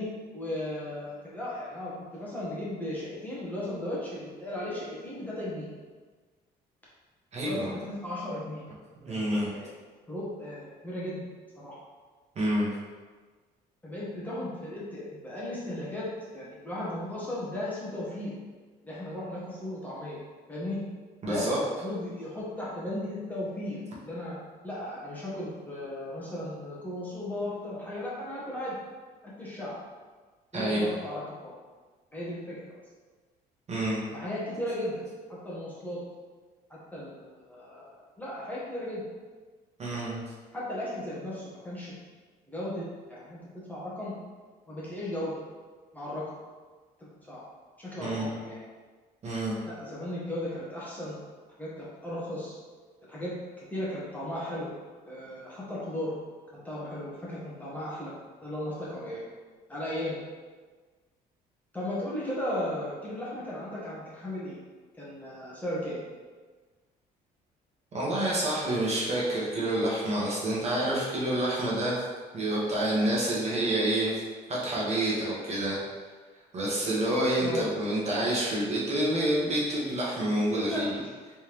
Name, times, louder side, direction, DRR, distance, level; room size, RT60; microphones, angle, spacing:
voice 1, 0.0-5.7 7.4-8.6 9.1-9.7 10.1-11.2 11.5-11.8 13.8-18.3 18.8-20.2 20.5-20.8 21.3-21.5 21.8-24.4 24.6-28.8 29.2-29.8 30.5-31.5 32.1-32.7 34.1-35.0 35.3-36.0 36.7-37.2 37.5-37.8 38.2-39.0 40.5-41.9 42.5-44.2 44.7-45.3 45.9-46.3 47.0-47.4 47.8-48.6 49.7-51.2 51.6-52.5 53.1-54.7 55.0-56.1 56.5-58.1 58.4-59.2 59.7-60.2 61.7-64.6 65.0-66.0 77.4-77.6 80.5-81.0, left 1 dB, 10° left, -8 dB, 1.0 m, -36 dB
voice 2, 7.3-7.7 9.0-9.5 12.3-12.7 21.2-21.6 30.5-30.9 33.7-34.0 39.8-40.2 48.0-48.4 49.2-49.6 67.9-72.0 72.3-74.2 74.5-75.8 76.5-80.9, right 1 dB, 40° right, -6 dB, 1.2 m, -28 dB
3.4 x 3.4 x 3.0 m, 1.4 s
cardioid pair, 110°, 17 cm